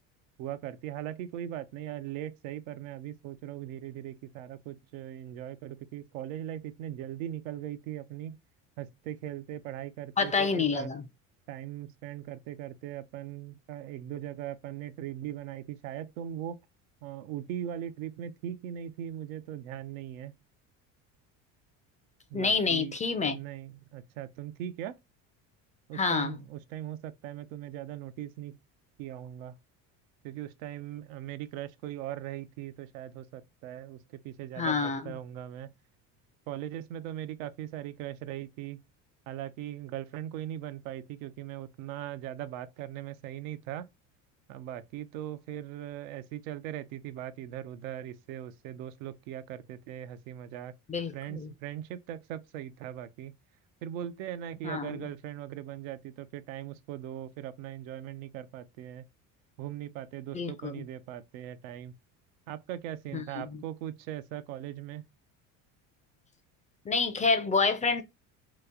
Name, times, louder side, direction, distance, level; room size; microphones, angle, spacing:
voice 1, 0.4-8.4 8.8-10.9 11.5-16.6 17.0-20.3 22.3-23.0 23.3-25.0 25.9-28.6 29.0-29.5 30.2-35.7 36.5-38.8 39.3-43.9 44.5-50.7 51.1-53.3 53.8-59.0 59.6-61.9 62.5-65.0, right 11 dB, 85° right, 0.6 m, -40 dB
voice 2, 10.2-11.0 22.3-23.4 25.9-26.4 34.6-35.1 50.9-51.5 54.6-55.0 60.3-60.8 63.1-63.2 66.9-68.0, left 4 dB, 20° left, 0.4 m, -28 dB
3.0 x 2.4 x 3.5 m
supercardioid pair, 95°, 39 cm